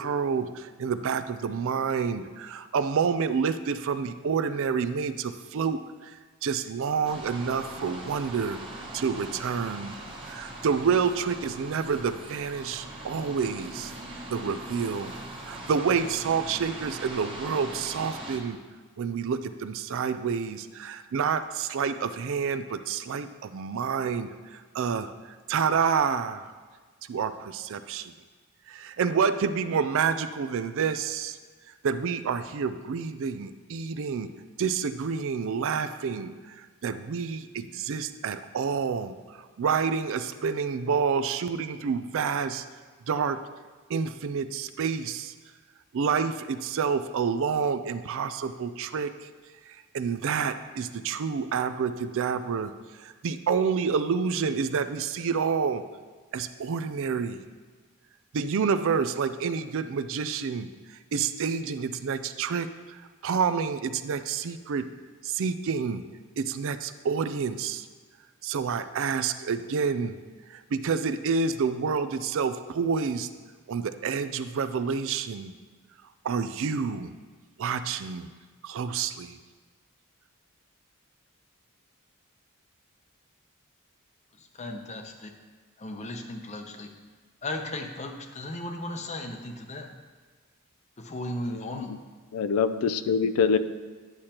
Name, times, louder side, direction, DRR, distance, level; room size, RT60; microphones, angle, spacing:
voice 1, 0.0-9.9 10.3-13.9 14.3-15.1 15.4-18.6 19.0-26.5 27.1-28.1 28.7-31.4 31.8-34.3 34.6-42.6 43.1-43.4 43.9-45.3 45.9-49.3 49.7-52.7 53.0-55.8 56.3-57.4 58.3-64.9 65.2-66.0 66.4-67.9 68.4-70.2 70.5-73.3 73.7-75.5 76.2-77.1 77.6-78.3 78.6-79.4, right 6 dB, 65° right, 11 dB, 0.4 m, -28 dB
sound 1, 7.0-18.4, right 1 dB, 25° right, 1.2 m, -41 dB
voice 2, 84.4-85.3 85.8-86.9 87.4-89.9 91.0-91.9, left 1 dB, 30° left, 5 dB, 0.7 m, -36 dB
voice 3, 91.5-92.0 92.3-93.6, left 6 dB, 75° left, 11 dB, 0.4 m, -25 dB
10.5 x 6.4 x 2.9 m, 1.5 s
head